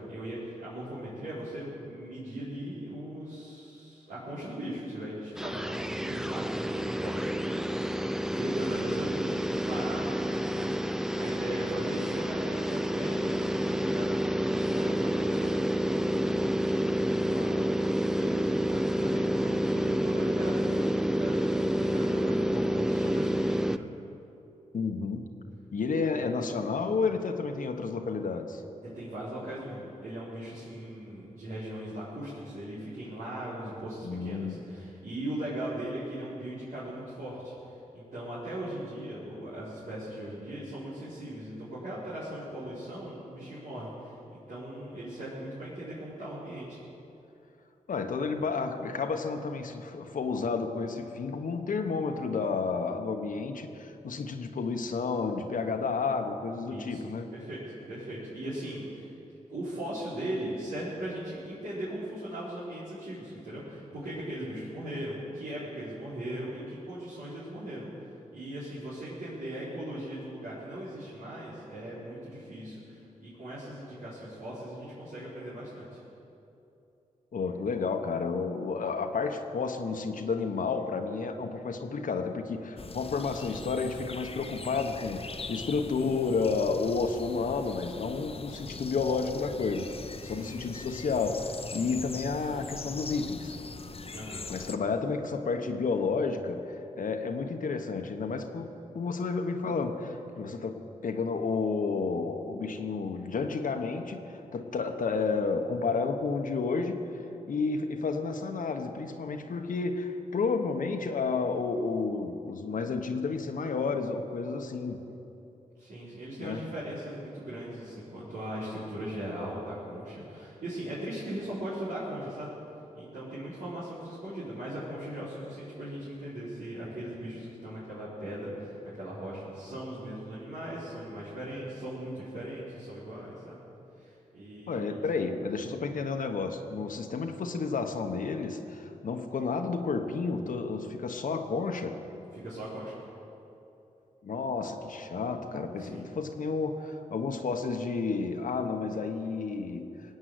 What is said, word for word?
Eu ia, a morfometria é você medir ali os, a concha do bicho. Você vai tirar. E ele é, é nacional ou ele tem, também tem em outras localidades? Ele tem vários locais no mundo. Ele é um bicho assim, de regiões lacustres, ele fica em lagos e poços pequenos. E o legal dele é que ele é um bioindicador muito forte. Então, até hoje em dia, as espécies de hoje em dia eles são muito sensíveis. Então, qualquer alteração de poluição, o bichinho morre. Então, ele serve muito para entender como está o ambiente. Ah, então ele acaba sendo também, se for usado com esse fim, como um termômetro da, do ambiente, no sentido de poluição, de pH da água, coisas do Isso, tipo, né? Perfeito, perfeito. E assim, o fóssil dele serve para a gente entender como funcionavam os ambientes antigos, entendeu? Por que, que aqueles bichos morreram, que época eles morreram, em que condições eles morreram. E assim, você entender a ecologia de um lugar que não existe mais é muito difícil. E com essas indicações fósseis a gente consegue aprender bastante. Pô, que legal, cara. A parte fóssil no sentido animal, para mim, é um pouco mais complicada, até porque com a formação em história a gente fica mais preocupado com estrutura, o osso humano, mas não no sentido biológico da coisa, só no sentido social. E também a questão dos itens. Mas trabalhar também com essa parte biológica é, é muito interessante, ainda mais como você vai vir falando, que você está pegando o, o bichinho de antigamente, tá, tá, tá, é, comparado com o de hoje, e, e fazendo essa análise, principalmente porque provavelmente a, o, os mais antigos devem ser maiores ou coisas assim. Sim, sim, eles têm umas diferenças muito grandes assim, quanto à estrutura geral da concha. E assim, é triste que a gente só pode estudar a concha, sabe? Então tem muita informação escondida, mas a concha já é o suficiente para a gente entender se aqueles bichos que estão naquela pedra, naquela rocha, são os mesmos animais, são animais diferentes, são muito diferentes, são iguais, sabe? E... Olha, peraí, deixa só para entender um negócio. No sistema de fossilização deles, não ficou nada do corpinho, fica só a concha? Fica só a concha. Nossa, que chato, cara. Pensei que fosse que nem o, alguns fósseis de... Ah, não, mas aí...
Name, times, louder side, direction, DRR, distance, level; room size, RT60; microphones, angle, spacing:
voice 1, 0.0-23.9 28.8-46.8 56.7-57.0 57.3-57.6 57.9-59.1 59.5-67.9 68.3-76.0 90.3-90.6 94.1-94.8 115.8-122.5 122.9-133.6 134.0-135.0 142.3-142.9 145.8-146.1, right 1 dB, 85° right, -12 dB, 4.7 m, -39 dB
sound 1, 5.4-23.8, equal, 5° right, 0.5 m, -29 dB
voice 2, 24.7-25.2 25.7-28.6 34.0-34.6 47.9-57.3 77.3-85.2 85.5-89.9 90.2-93.5 94.5-98.7 98.9-107.1 107.5-115.0 116.4-116.6 134.7-142.0 144.2-149.9, left 4 dB, 75° left, 5 dB, 1.2 m, -31 dB
sound 2, 82.8-94.8, left 4 dB, 45° left, 0.9 m, -42 dB
19.5 x 8.7 x 7.9 m, 2.8 s
cardioid pair, 55°, 14 cm